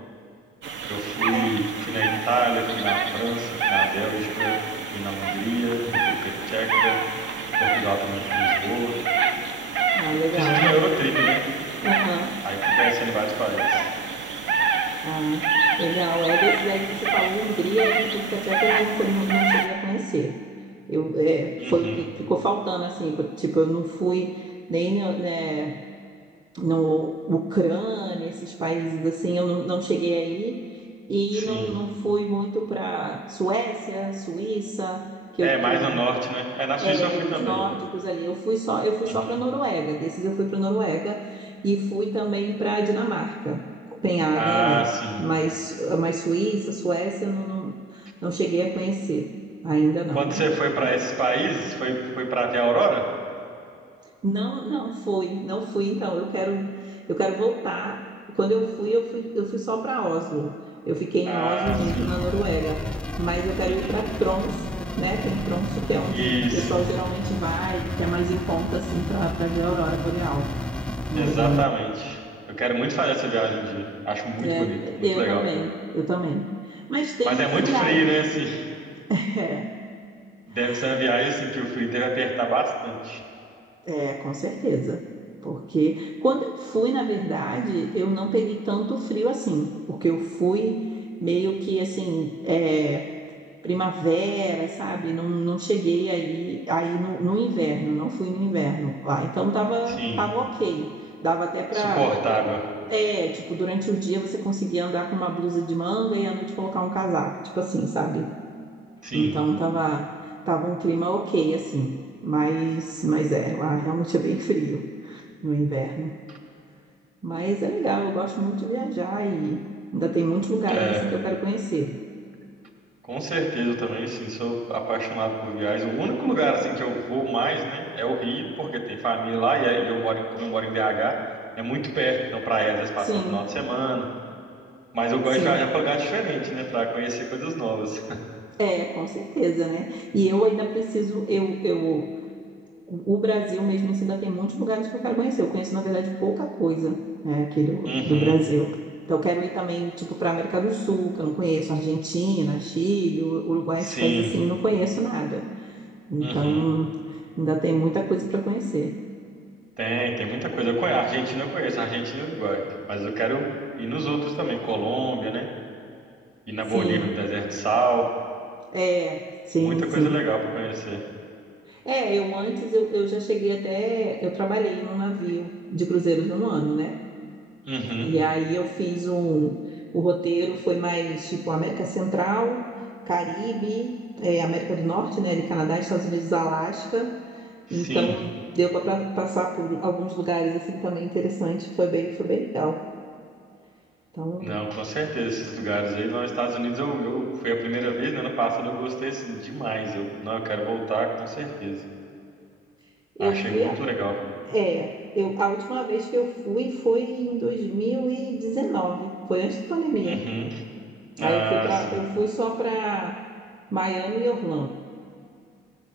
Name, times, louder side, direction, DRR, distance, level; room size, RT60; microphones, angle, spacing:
sound 1, 0.6-19.7, right 6 dB, 75° right, 0.8 m, -25 dB
voice 1, 0.9-4.6 4.9-7.0 7.6-9.0 10.3-11.4 12.4-13.9 21.6-22.1 31.3-31.7 35.4-37.6 39.0-39.4 44.4-45.2 50.1-53.1 61.3-62.1 63.6-64.0 66.1-66.7 71.2-75.4 77.2-78.7 80.5-83.2 100.0-100.2 101.7-102.7 109.0-109.3 116.3-116.4 120.7-121.1 123.1-131.1 131.6-134.0 134.9-138.2 147.8-148.4 153.8-154.3 156.2-156.7 159.8-163.5 163.8-165.5 166.5-168.1 169.6-171.0 177.7-178.1 187.7-188.1 194.4-201.8 203.2-204.1 210.0-210.5 211.2-212.0, right 3 dB, 40° right, 1 dB, 2.4 m, -26 dB
voice 2, 9.9-10.6 11.8-12.4 15.0-15.5 15.8-20.3 20.9-25.8 26.5-30.8 31.1-36.0 36.8-43.6 43.9-44.9 45.2-49.3 49.6-50.4 50.8-50.9 54.2-58.0 58.3-60.5 60.9-62.8 63.2-64.7 65.0-70.5 71.1-71.7 74.4-78.1 79.1-79.7 80.5-80.9 83.9-85.0 85.4-93.1 93.6-102.1 102.9-108.3 109.1-111.9 112.2-116.2 117.2-119.6 119.9-122.0 133.0-133.5 135.4-135.6 138.6-142.1 142.9-148.8 149.1-155.8 156.1-159.0 166.7-167.2 168.7-170.2 171.7-177.0 178.0-182.6 183.1-183.9 184.2-192.8 194.1-194.6 203.2-203.8 204.5-210.3 211.2-213.2 213.7-214.7, right 2 dB, 20° right, 4 dB, 0.7 m, -25 dB
sound 2, 61.7-71.6, left 1 dB, 5° left, 0.4 m, -31 dB
16.5 x 6.3 x 7.7 m, 2.4 s
cardioid pair, 90°, 20 cm